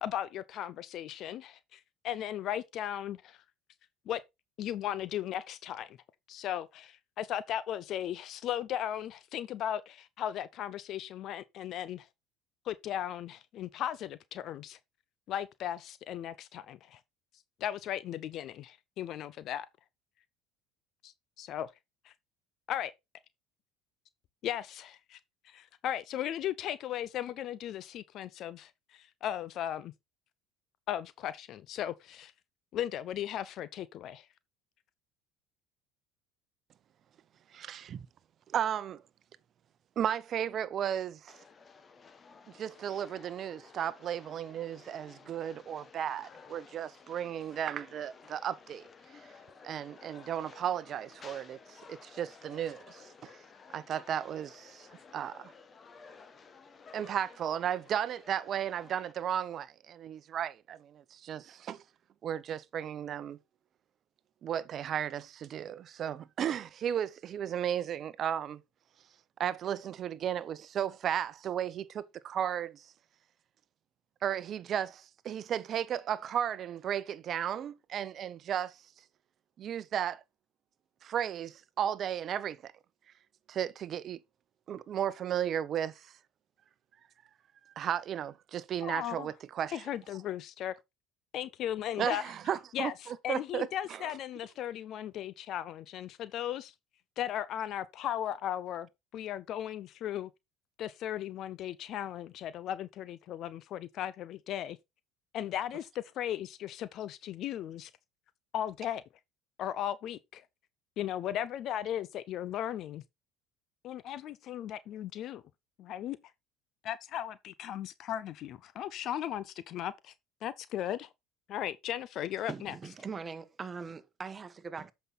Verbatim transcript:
about your conversation and then write down what you want to do next time. So I thought that was a slow down, think about how that conversation went, and then put down in positive terms, like best and next time. That was right in the beginning. He went over that. So, all right. Yes. All right. So we're going to do takeaways. Then we're going to do the sequence of, of, um, of questions. So Linda, what do you have for a takeaway? Um, my favorite was just deliver the news. Stop labeling news as good or bad. We're just bringing them the, the update, and, and don't apologize for it. It's it's just the news. I thought that was uh, impactful, and I've done it that way, and I've done it the wrong way. And he's right. I mean, it's just we're just bringing them what they hired us to do. So he was he was amazing. Um, I have to listen to it again. It was so fast the way he took the cards, or he just he said take a, a card and break it down, and and just use that phrase all day and everything to to get you more familiar with how, you know, just being natural oh, with the questions. I heard the rooster. Thank you, Linda. Yes, and he does that in the thirty-one day challenge. And for those that are on our Power Hour, we are going through the thirty-one day challenge at eleven thirty to eleven forty-five every day. And that is the phrase you're supposed to use all day or all week. You know, whatever that is that you're learning in everything that you do, right? That's how it becomes part of you. Oh, Shauna wants to come up. That's good. All right, Jennifer, you're up next. Good morning. Um, I have to go back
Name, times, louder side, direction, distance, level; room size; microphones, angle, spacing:
voice 1, 0.0-3.4 4.1-4.2 4.6-6.0 6.3-12.1 12.7-14.8 15.3-17.0 17.6-19.7 21.0-21.7 22.7-22.9 24.4-25.2 25.4-29.9 30.9-32.3 32.7-34.3 88.8-89.3 89.7-90.7 91.3-92.2 92.7-92.9 93.2-96.7 97.2-100.3 100.8-104.8 105.3-107.9 108.5-109.0 109.6-110.4 111.0-113.0 113.8-115.4 115.8-116.2 116.8-120.1 120.4-121.1 121.5-122.8, left 11 dB, 55° left, 0.5 m, -36 dB
voice 2, 37.5-38.1 38.5-39.0 40.0-41.4 42.5-48.9 49.6-53.3 53.7-54.9 55.1-55.5 56.9-61.8 62.2-63.4 64.4-68.6 69.4-72.9 74.2-78.8 79.6-80.2 81.0-82.7 83.5-84.2 84.7-86.1 87.8-89.8 92.0-94.1, right 9 dB, 50° right, 0.7 m, -34 dB
sound 1, 41.3-59.1, left 5 dB, 35° left, 1.1 m, -55 dB
voice 3, 122.5-124.9, right 5 dB, 30° right, 1.1 m, -41 dB
7.9 x 5.7 x 4.1 m
supercardioid pair, 85°, 0 cm